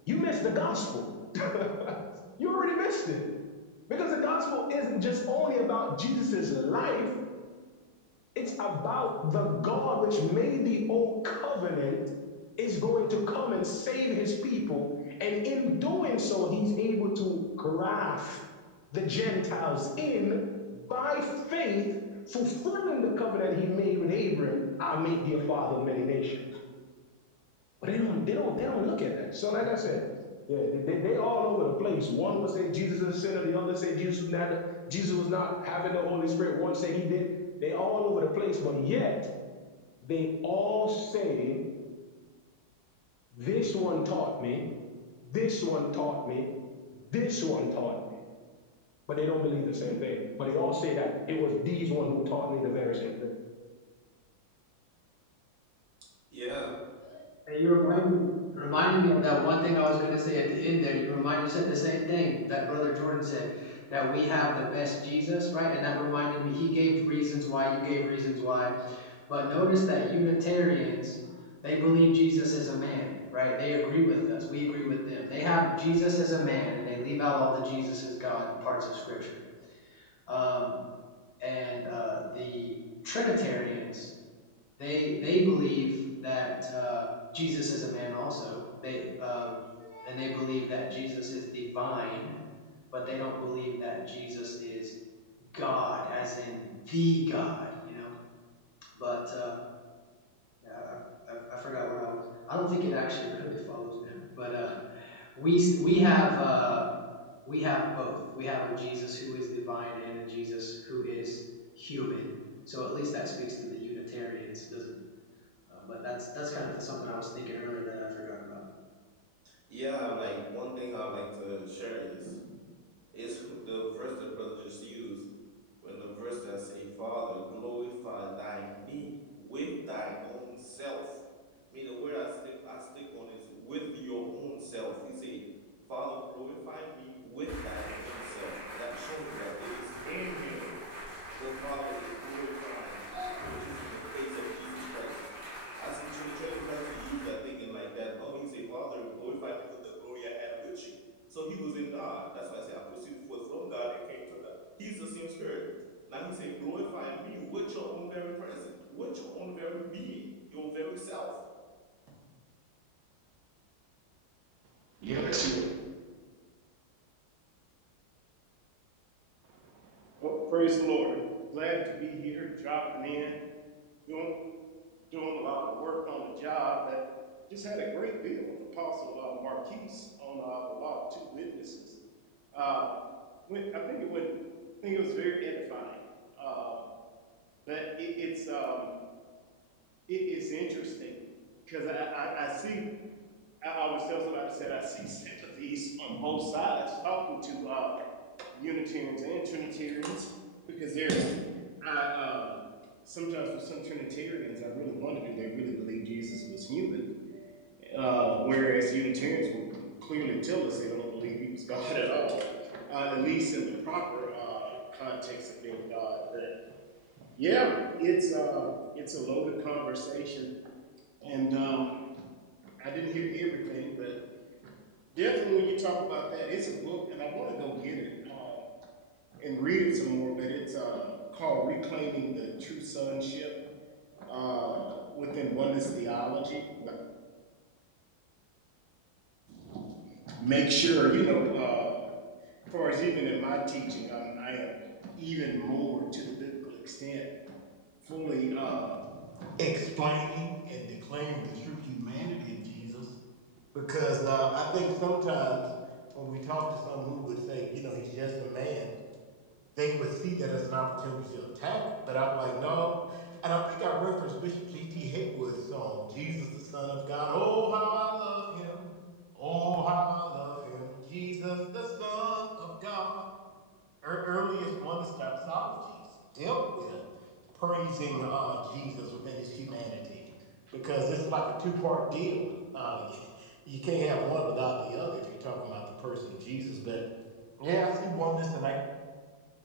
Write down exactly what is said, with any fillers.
you missed the gospel. You already missed it. Because the gospel isn't just only about Jesus' life. It's about the God which made the old covenant is going to come and save his people. And in doing so, he's able to graft the Gentiles in by faith, fulfilling the covenant he made with Abraham. I'll make you a father of many nations. But they don't, they don't, they don't look at that. So like I said, yeah, they, they all over the place. One will say Jesus is a sinner. The other say Jesus was not, Jesus was not having the Holy Spirit. One say he did. They all over the place, but yet they all say, this one taught me, this one taught me, this one taught me. But they don't believe the same thing. But they all say that it was these one who taught me the very same thing. Yeah. And you remind, reminded me of that one thing I was going to say at the end there. You reminded, you said the same thing that Brother Jordan said, that we have the best Jesus, right? And that reminded me, he gave reasons why, you gave reasons why. But notice that Unitarians, they believe Jesus is a man, right? They agree with us. We agree with them. They have Jesus as a man, and they leave out all the Jesus is God parts of Scripture. Um, and uh, the Trinitarians, they they believe that uh, Jesus is a man also. They um, and they believe that Jesus is divine, but they don't believe that Jesus is God, as in the God, you know. But uh, yeah, I, I, I forgot where I was. I don't think it actually really follows them. But uh, we we have uh, we have both. We have a Jesus who is divine and a Jesus who is human. So at least that speaks to the Unitarians, doesn't it? Uh, but that's that's kind of something I was thinking earlier that I forgot about. Yeah, like one thing I'd like to share is is the verse that brother just used, when the verse that say, Father, glorify thy me with thine own self. I mean, the word I stick, I stick on is with your own self. He say, Father, glorify me with thine own self. That shows that it is in him the Father is glorified, which is in the face of Jesus Christ. I see Trinitarians like to use that thinking like that. Oh, he say, Father, glorify me with the glory I had with you. So he was in God. That's why I say, I proceeded forth from God and came to God. He's the same Spirit. Now he said, glorify me with your own very presence, with your own very being, your very self. Yes. Well, praise the Lord. Glad to be here, dropping in, doing, doing a lot of work on the job. That just had a great deal with Apostle uh, Marquise on uh, the Law of Two Witnesses. Uh, when, I think it went, I think it was very edifying. Uh, but it, it's um, it is interesting because I, I, I see. I always tell somebody, I said I see sympathies on both sides talking to uh, Unitarians and Trinitarians, because there's I uh, sometimes with some Trinitarians I really wonder, do they really believe Jesus was human? Uh, whereas Unitarians will clearly tell us they don't believe he was God at all, uh, at least in the proper uh, context of being God. But yeah, it's uh, it's a loaded conversation, and um, I didn't hear everything, but definitely when you talk about that, it's a book, and I want to go get it uh, and read it some more. But it's uh, called "Reclaiming the True Sonship uh, Within Oneness Theology." Make sure, you know, uh, as far as even in my teaching, I'm, I am even more to the biblical extent, fully uh, explaining and declaring the true humanity of Jesus, because uh, I think sometimes when we talk to someone who would say, you know, he's just a man, they would see that as an opportunity to attack. But I'm like, no. And I think I referenced Bishop G T Haywood's song, Jesus the Son of God. Oh, how I love him. Oh, how I love him. Jesus the Son of God. Our earliest oneness doxologies dealt with praising uh, Jesus within his humanity, because it's like a two-part deal. Uh, you can't have one without the other if you're talking about the person of Jesus. But yeah, I see oneness, and I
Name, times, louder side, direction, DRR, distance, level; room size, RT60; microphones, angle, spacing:
voice 1, 0.1-1.1 1.3-2.0 2.4-3.2 3.9-7.1 8.4-12.0 12.6-18.4 18.9-20.4 20.9-22.0 22.3-26.4 27.8-30.0 30.5-34.6 34.9-37.3 37.6-39.2 40.0-41.6 43.3-44.6 45.2-46.5 47.1-47.9 49.1-53.3, left 3 dB, 75° left, 1 dB, 1.1 m, -29 dB
voice 2, 56.3-56.7 57.9-58.0 119.4-122.5 123.1-125.2 125.8-129.1 129.4-131.2 131.7-135.4 135.9-140.8 141.4-143.0 143.4-145.1 145.8-151.0 151.3-154.5 154.8-155.6 156.1-161.3, right 1 dB, 60° right, -4 dB, 1.5 m, -39 dB
voice 3, 57.1-58.3 58.5-71.2 71.6-79.4 79.9-80.0 80.3-80.7 81.4-82.7 83.0-84.1 84.8-92.3 92.9-94.9 95.5-98.1 99.0-99.6 100.6-101.0 101.3-102.2 102.5-106.9 107.5-111.4 111.8-112.3 112.7-114.9 115.7-118.6, left 1 dB, 45° left, -4 dB, 0.5 m, -30 dB
sound 1, 137.5-147.3, equal, 35° right, 1.1 m, -43 dB
voice 4, 165.0-165.7 170.0-171.2 171.5-173.3 174.1-174.3 175.1-177.0 177.5-182.0 182.5-182.9 183.5-184.3 184.8-186.0 186.4-186.8 187.7-188.9 190.1-191.1 191.7-192.8 193.6-198.0 198.5-200.3 200.7-201.3 201.8-202.6 203.1-207.0 207.3-216.5 217.2-220.5 221.2-222.3 222.6-224.2 225.1-228.6 229.3-233.5 234.1-236.9 239.5-240.0 240.3-242.1 242.6-247.6 248.1-253.1 253.7-255.7 256.1-259.0 259.8-268.9 269.3-273.2 274.0-276.0 276.3-277.0 277.6-280.4 280.7-287.0 287.6-288.7, right 4 dB, 85° right, 0 dB, 1.4 m, -33 dB
4.7 x 2.6 x 3.8 m, 1.5 s
omnidirectional pair, 2.2 m